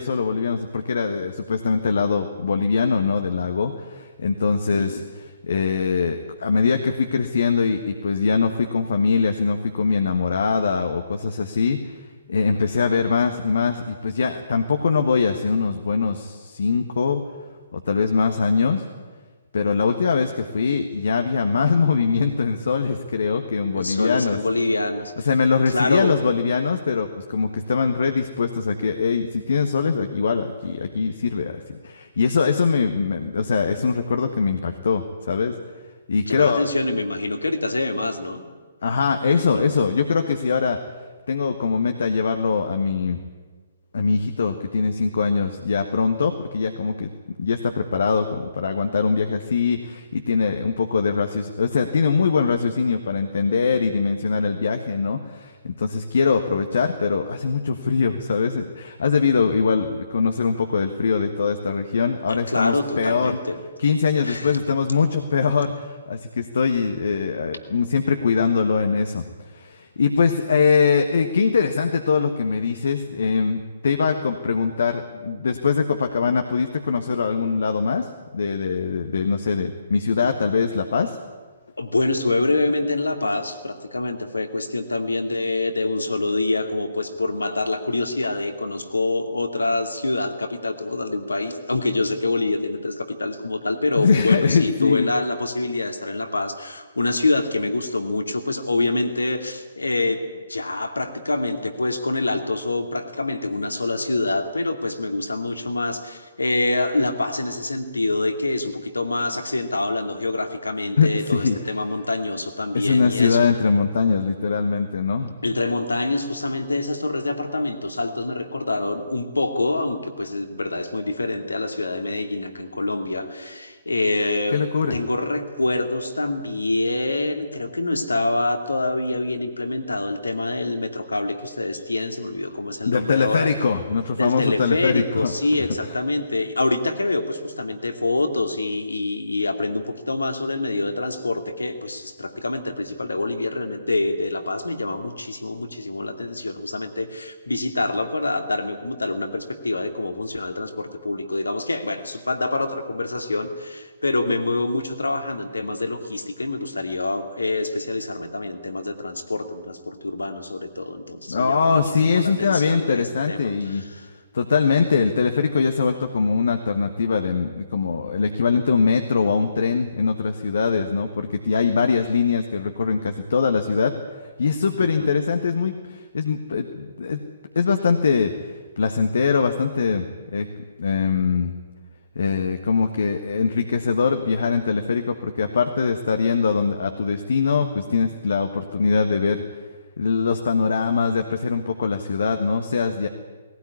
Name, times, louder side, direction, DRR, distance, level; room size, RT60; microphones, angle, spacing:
voice 1, 0.0-12.0 12.3-17.2 17.7-18.8 19.5-24.4 25.2-35.5 36.1-36.6 38.8-40.8 41.3-43.2 43.9-47.1 47.4-63.3 63.8-78.1 78.3-81.2 94.0-95.1 111.0-111.6 112.7-115.3 124.5-125.0 132.9-135.3 135.8-135.9 161.3-163.8 164.3-173.9 174.4-177.2 177.5-178.3 178.8-180.0 180.3-180.5 180.8-181.5 182.1-189.4 190.0-193.1, left 5 dB, 60° left, 6 dB, 1.5 m, -22 dB
voice 2, 4.7-5.0 23.7-25.3 25.7-26.1 36.3-38.4 39.5-39.9 62.3-63.6 64.2-64.6 81.8-100.2 100.5-113.5 115.4-124.6 124.9-133.5 134.2-164.1 174.8-175.2, left 2 dB, 75° left, 6 dB, 2.4 m, -26 dB
19.0 x 18.0 x 9.7 m, 1.4 s
figure-of-eight pair, 125°, 0 cm